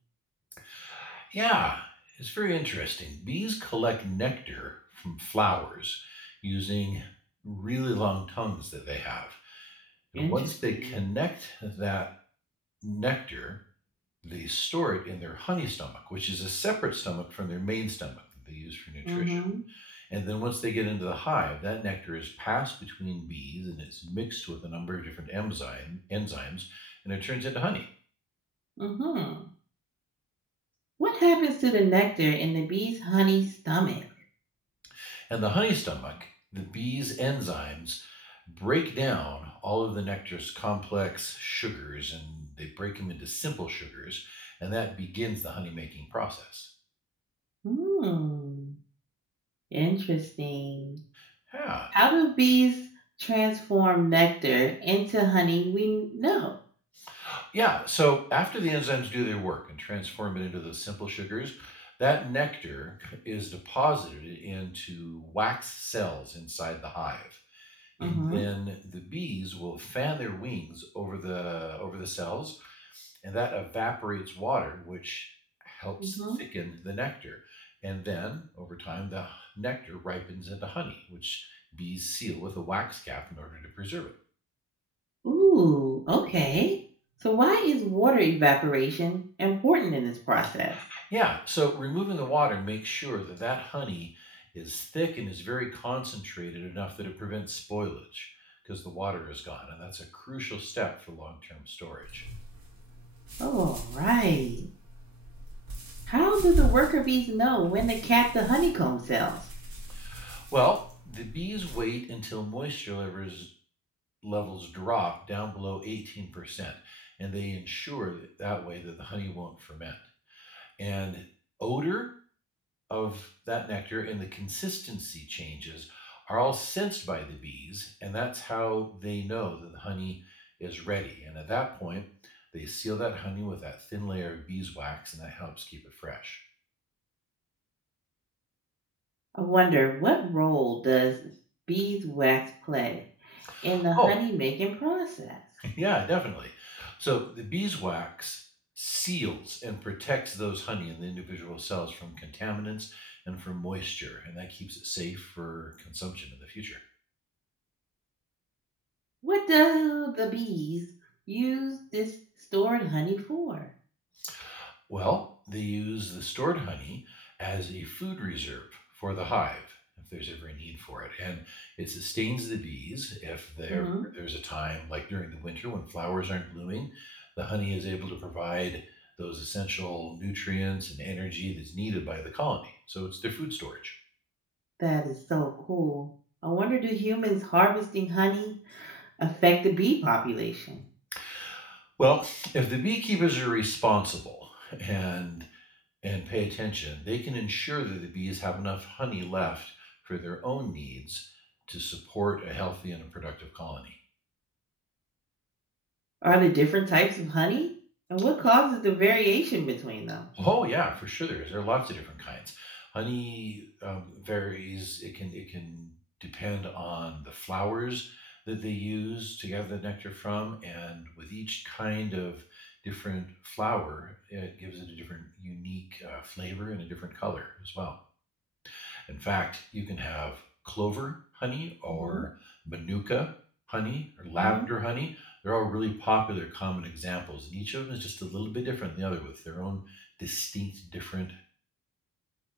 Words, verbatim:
Yeah, it's very interesting. Bees collect nectar from flowers using really long tongues that they have. And once they Interesting. connect that nectar, they store it in their honey stomach, which is a separate stomach from their main stomach that they use for nutrition. Mm-hmm. And then once they get into the hive, that nectar is passed between bees and it's mixed with a number of different enzyme, enzymes and it turns into honey. Mm-hmm. What happens to the nectar in the bee's honey stomach? And the honey stomach, the bees' enzymes break down all of the nectar's complex sugars and they break them into simple sugars, and that begins the honey making process. Hmm. Interesting. Yeah. How do bees transform nectar into honey we know? Yeah. So after the enzymes do their work and transform it into those simple sugars, that nectar is deposited into wax cells inside the hive. And Mm-hmm. then the bees will fan their wings over the over the cells, and that evaporates water, which helps Mm-hmm. thicken the nectar. And then over time, the nectar ripens into honey, which bees seal with a wax cap in order to preserve it. Ooh, okay. So why is water evaporation important in this process? Yeah, so removing the water makes sure that that honey is thick and is very concentrated enough that it prevents spoilage because the water is gone. And that's a crucial step for long term storage. Oh, all right. How do the worker bees know when to cap the honeycomb cells? Well, the bees wait until moisture levels levels drop down below eighteen percent, and they ensure that, that way that the honey won't ferment. And odor of that nectar and the consistency changes are all sensed by the bees, and that's how they know that the honey is ready. And at that point, they seal that honey with that thin layer of beeswax, and that helps keep it fresh. I wonder what role does beeswax play in the Oh, honey making process? yeah, definitely. So the beeswax seals and protects those honey in the individual cells from contaminants and from moisture, and that keeps it safe for consumption in the future. What do the bees use this stored honey for? Well, they use the stored honey as a food reserve for the hive if there's ever a need for it. And it sustains the bees if there, Hmm. there's a time like during the winter when flowers aren't blooming. The honey is able to provide those essential nutrients and energy that's needed by the colony. So it's their food storage. That is so cool. I wonder, do humans harvesting honey affect the bee population? Well, if the beekeepers are responsible and and pay attention, they can ensure that the bees have enough honey left for their own needs to support a healthy and a productive colony. Are there different types of honey? And what causes the variation between them? Oh yeah, for sure there is. There are lots of different kinds. Honey um, varies. It can it can depend on the flowers that they use to gather the nectar from, and with each kind of different flower, it gives it a different unique uh, flavor and a different color as well. In fact, you can have clover honey Hmm. or manuka honey or Hmm. lavender honey. They're all really popular, common examples, and each of them is just a little bit different than the other with their own distinct, different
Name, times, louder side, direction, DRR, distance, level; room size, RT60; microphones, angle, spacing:
voice 1, 0.6-7.1 7.4-12.1 12.8-13.5 14.2-19.4 19.7-27.8 34.9-36.3 36.5-46.7 51.1-51.9 57.0-75.3 75.6-84.1 90.7-102.2 109.9-110.8 111.0-113.5 114.2-120.0 120.3-121.3 121.6-122.1 122.9-136.4 143.4-144.2 145.6-148.4 148.8-156.8 164.2-169.8 170.1-173.9 174.1-183.9 191.1-195.7 196.0-201.2 201.7-203.9 210.3-215.9 216.2-227.9 228.6-233.3 233.7-241.4, right 1 dB, 5° left, 1 dB, 0.8 m, -33 dB
voice 2, 19.0-19.6 28.8-29.4 31.0-34.0 47.6-48.8 49.7-51.0 51.9-52.8 53.2-56.5 68.0-68.5 76.0-76.4 85.2-86.8 87.2-90.7 103.4-104.7 106.1-109.4 139.4-141.1 141.7-142.4 142.7-145.4 159.2-160.8 161.3-162.1 162.5-163.7 173.7-174.0 184.8-186.1 186.4-190.8 206.2-207.7 208.1-210.3 231.9-232.2 234.4-234.7, right 2 dB, 30° right, -1 dB, 0.6 m, -25 dB
sound 1, 102.0-111.8, equal, 85° right, 0.8 m, -35 dB
2.8 x 2.7 x 2.3 m, 0.41 s
cardioid pair, 60°, 35 cm